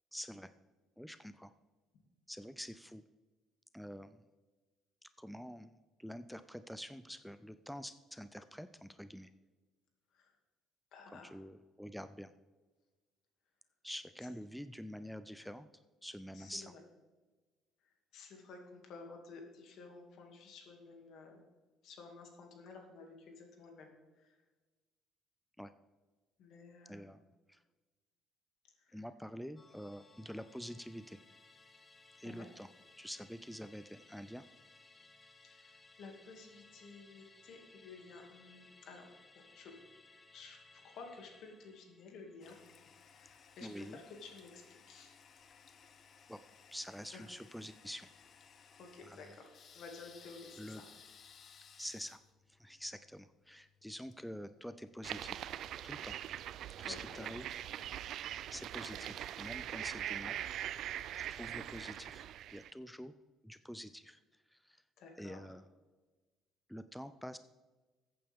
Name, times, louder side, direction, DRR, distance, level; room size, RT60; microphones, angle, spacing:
voice 1, 0.1-0.5 1.0-1.5 2.3-3.0 3.7-4.2 5.2-9.3 11.1-12.3 13.8-16.7 25.6-25.7 26.9-27.2 27.5-27.6 28.9-31.2 32.2-32.7 33.0-34.4 43.6-44.0 46.3-46.4 46.7-48.1 49.0-49.4 50.6-50.8 51.8-52.2 52.5-55.5 55.8-56.1 56.8-57.5 58.5-60.4 61.2-63.1 63.4-64.2 64.5-64.8 65.2-65.6 66.7-67.4, equal, ahead, 11 dB, 0.4 m, -47 dB
voice 2, 10.9-11.3 16.3-16.8 18.1-21.4 21.8-24.4 26.4-27.1 28.8-29.1 32.2-32.5 35.4-39.1 39.3-39.7 40.3-42.6 43.1-45.1 47.1-47.3 48.8-49.5 49.7-50.9 56.9-57.3 65.0-65.4, left 4 dB, 65° left, 2 dB, 2.4 m, -53 dB
Musical instrument, 29.6-44.2 44.6-44.7, left 3 dB, 20° left, 0.9 m, -62 dB
Toilet flush, 42.4-55.0, left 7 dB, 45° left, 0.9 m, -60 dB
sound 1, 55.0-62.7, right 11 dB, 65° right, 0.4 m, -42 dB
15.0 x 8.7 x 3.6 m, 1.3 s
cardioid pair, 110°, 0 cm